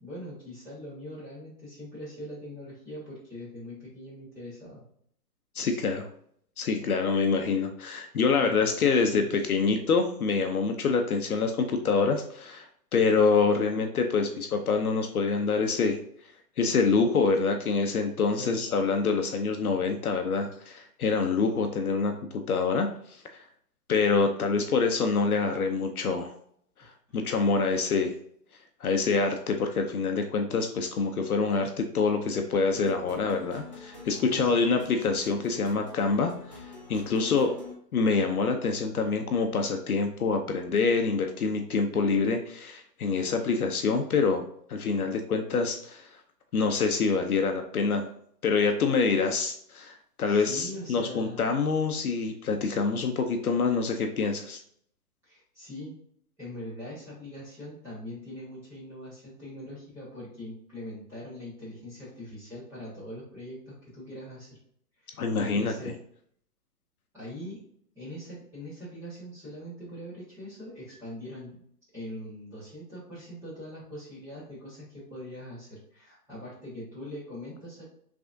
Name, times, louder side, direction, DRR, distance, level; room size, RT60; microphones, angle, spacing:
voice 1, 0.0-4.8 8.4-9.3 18.4-18.6 34.2-35.0 50.2-51.5 55.2-55.9 56.4-64.5 65.0-65.9 67.1-67.6 67.9-71.6 71.9-77.9, left 1 dB, 5° right, -12 dB, 1.6 m, -42 dB
voice 2, 5.5-6.1 6.6-12.6 12.9-16.0 16.6-22.9 23.3-23.4 23.9-26.3 27.1-28.1 28.8-36.3 36.9-37.5 37.9-44.4 44.7-46.1 46.5-48.1 48.4-54.6 65.2-65.7, left 4 dB, 60° left, 5 dB, 0.7 m, -26 dB
sound 1, 32.7-37.7, left 4 dB, 30° left, 0.4 m, -45 dB
5.9 x 3.4 x 2.6 m, 0.65 s
hypercardioid pair, 175°, 49 cm